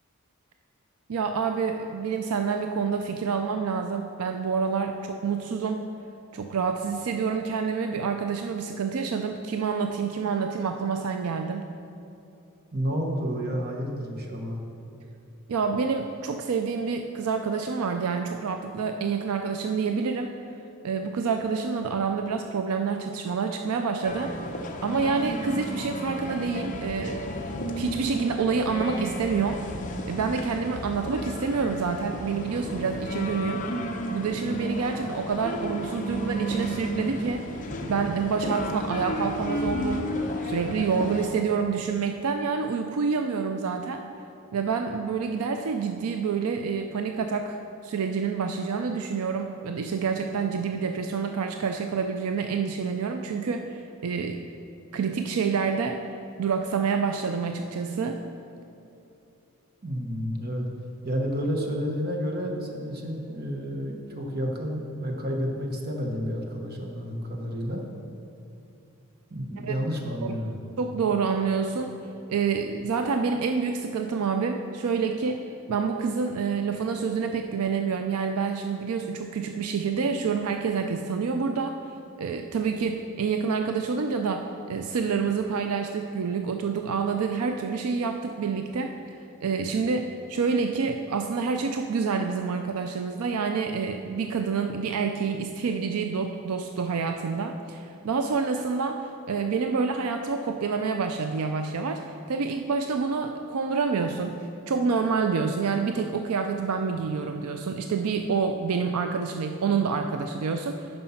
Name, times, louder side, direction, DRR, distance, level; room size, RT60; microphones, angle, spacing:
voice 1, 1.1-5.8 6.3-11.6 15.5-20.3 20.8-24.3 24.8-27.2 27.8-29.6 30.1-33.6 34.1-37.4 37.9-40.1 40.4-44.0 44.5-54.4 54.9-56.0 56.4-58.2 69.6-69.8 70.2-70.3 70.8-71.9 72.3-81.8 82.2-88.9 89.4-104.4 104.7-110.9, right 5 dB, 75° right, 5 dB, 0.4 m, -27 dB
voice 2, 12.7-14.6 59.8-60.6 61.0-67.8 69.3-70.6, equal, 45° right, 1 dB, 1.1 m, -30 dB
sound 1, 24.0-41.3, equal, 35° left, 0.7 m, -33 dB
9.5 x 5.4 x 5.7 m, 2.8 s
head